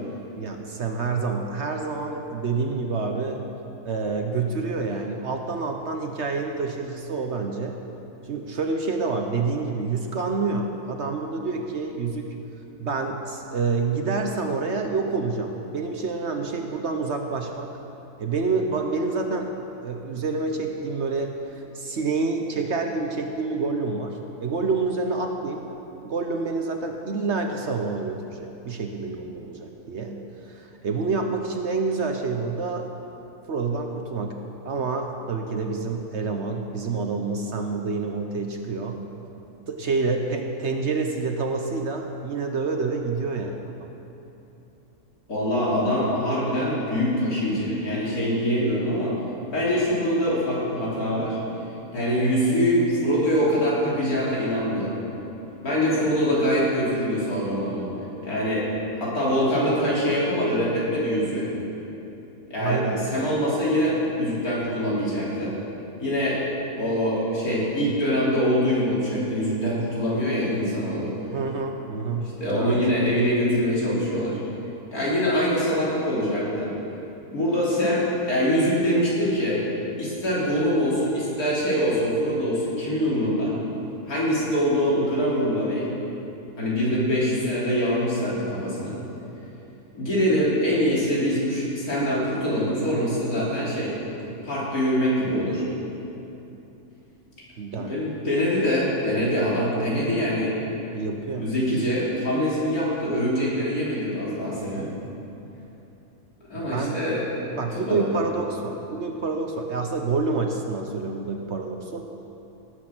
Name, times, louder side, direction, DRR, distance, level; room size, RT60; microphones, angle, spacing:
voice 1, 0.3-3.4 3.8-7.8 8.3-12.3 12.8-17.7 18.2-19.5 19.8-21.4 21.7-25.7 26.0-32.9 33.5-34.4 34.6-39.0 39.7-43.8 62.6-63.0 71.3-72.8 96.5-96.6 97.6-98.0 100.9-101.5 106.5-107.0 107.5-112.0, right 4 dB, 55° right, 4 dB, 1.0 m, -28 dB
voice 2, 45.3-49.2 49.5-51.4 51.9-55.0 55.6-57.9 58.2-58.7 59.0-61.5 62.5-65.6 66.0-66.5 66.8-71.1 72.4-74.4 74.9-76.7 77.3-79.6 80.0-83.5 84.1-85.9 86.6-89.0 89.9-93.9 94.4-95.6 97.8-100.5 101.4-104.9 106.5-107.2 107.9-108.1, equal, 70° left, -7 dB, 4.0 m, -24 dB
18.5 x 8.1 x 6.1 m, 2.9 s
omnidirectional pair, 1.6 m